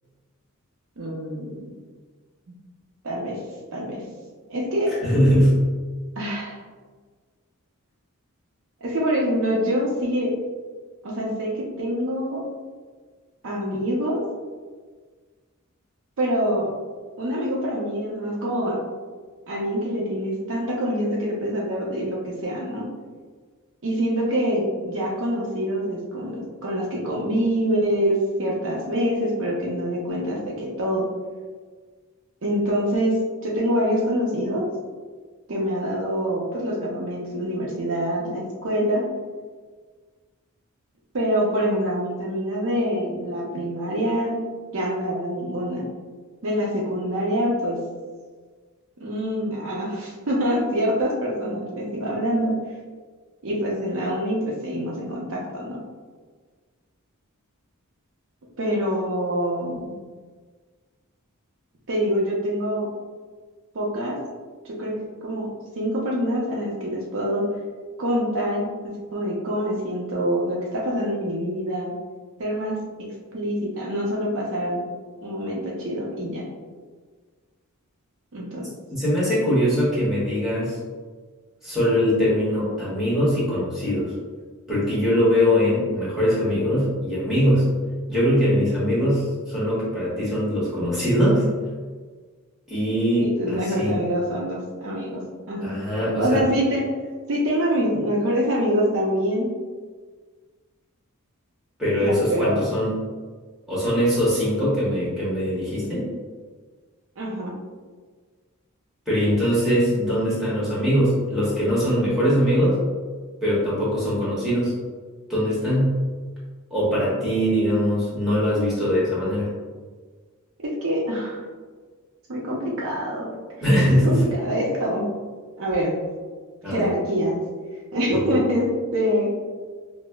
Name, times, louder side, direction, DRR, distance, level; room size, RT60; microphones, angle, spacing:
voice 1, 1.0-1.7 3.0-3.4 3.7-4.0 4.5-4.9 6.2-6.6 8.8-10.3 11.0-12.4 13.4-14.2 16.2-16.7 17.2-18.8 19.5-22.9 23.8-31.0 32.4-33.2 33.4-34.6 35.5-39.0 41.1-44.4 44.7-45.8 46.4-47.8 49.0-52.5 53.4-55.8 58.6-59.9 61.9-62.9 63.7-64.2 64.6-64.9 65.2-65.5 65.8-67.5 68.0-71.9 72.4-72.8 73.3-74.9 75.2-76.4 78.3-78.7 93.2-95.2 95.5-95.8 96.2-96.8 97.3-99.5 101.9-102.7 107.2-107.5 120.6-121.4 122.3-123.3 124.0-125.1 125.6-126.0 126.7-127.4 127.9-129.4, equal, 60° right, -3 dB, 0.6 m, -25 dB
voice 2, 4.9-5.6 78.9-80.7 81.6-84.1 84.7-87.7 88.1-91.5 92.7-93.9 95.6-96.4 101.8-102.9 103.7-106.1 109.1-112.8 113.4-114.7 115.3-116.0 116.7-119.5 123.6-124.2 126.6-126.9 128.3-128.4, equal, ahead, -9 dB, 1.2 m, -21 dB
5.0 x 2.0 x 2.2 m, 1.5 s
head